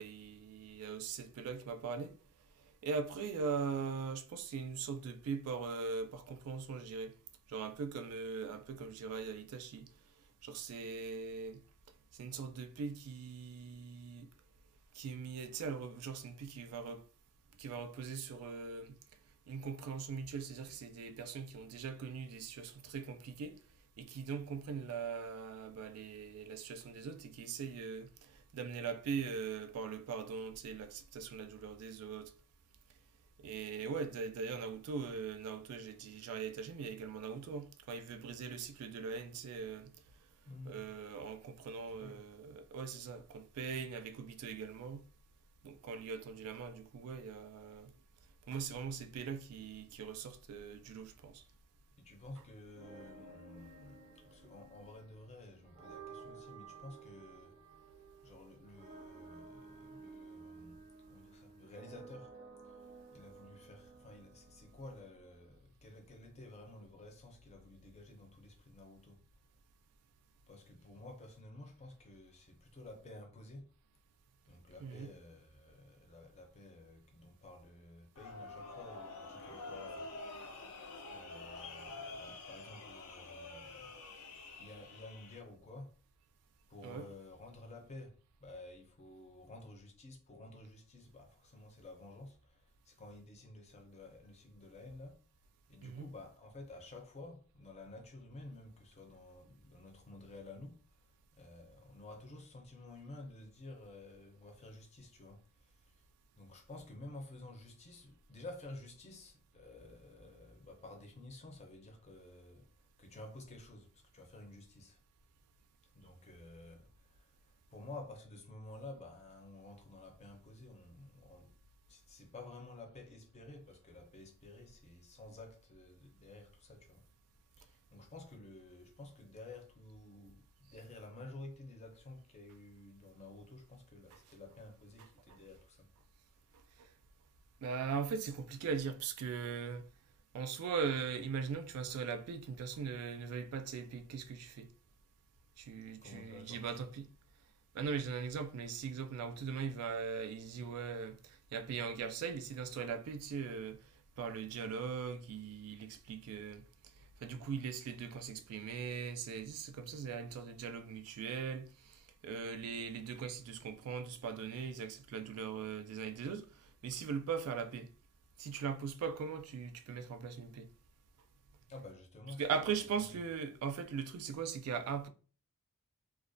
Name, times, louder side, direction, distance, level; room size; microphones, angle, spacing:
voice 1, 0.0-2.2 2.8-7.1 7.5-9.9 10.4-11.6 12.1-14.3 14.9-17.0 17.6-19.0 19.5-23.6 24.0-32.3 33.4-39.9 40.7-45.0 45.6-47.9 48.5-51.4 74.8-75.1 86.8-87.0 95.8-96.0 136.8-136.9 137.6-139.9 140.3-144.7 145.6-147.0 147.7-153.9 154.2-156.6 157.2-167.9 168.4-170.7 172.4-175.1, right 6 dB, 75° right, 0.3 m, -40 dB
voice 2, 40.5-40.9 41.8-42.2 52.0-57.8 58.2-62.4 62.6-69.2 70.5-73.7 74.5-80.4 81.1-84.0 84.6-86.0 86.7-95.2 95.7-106.1 106.4-112.7 113.0-115.0 115.9-121.5 121.9-127.1 127.6-135.9 136.3-136.4 146.0-146.9 168.4-168.5 171.7-172.5 173.1-173.2, left 2 dB, 30° left, 0.5 m, -52 dB
sound 1, 52.7-65.6, right 4 dB, 30° right, 0.6 m, -55 dB
sound 2, 78.2-85.4, left 3 dB, 80° left, 0.5 m, -48 dB
2.3 x 2.1 x 2.5 m
head